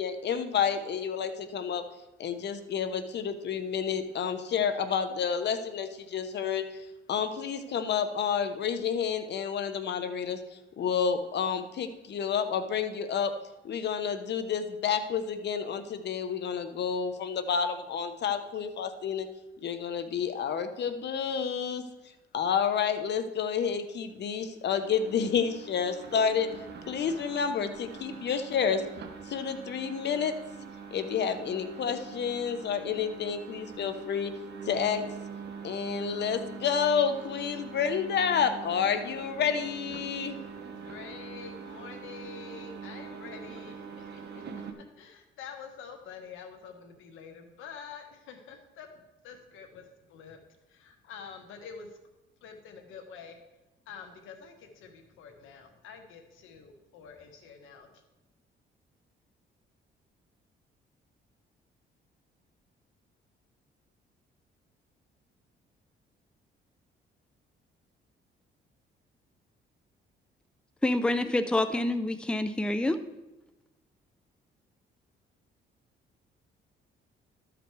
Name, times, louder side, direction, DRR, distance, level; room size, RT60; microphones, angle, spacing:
voice 1, 0.0-1.8 2.2-6.6 7.1-13.3 13.6-19.3 19.6-21.8 22.3-26.5 26.9-28.8 29.3-30.3 30.9-34.3 34.6-35.0 35.6-40.4, left 7 dB, 60° left, 9 dB, 0.9 m, -30 dB
sound 1, 24.8-44.7, right 6 dB, 55° right, 1.2 m, -43 dB
voice 2, 40.7-48.9 49.2-50.4 50.7-52.0 52.4-53.4 53.9-57.9, left 6 dB, 90° left, 5 dB, 1.2 m, -47 dB
voice 3, 70.8-73.0, left 1 dB, 5° left, 10 dB, 0.5 m, -27 dB
12.5 x 5.0 x 4.7 m, 1.0 s
cardioid pair, 90°, 20 cm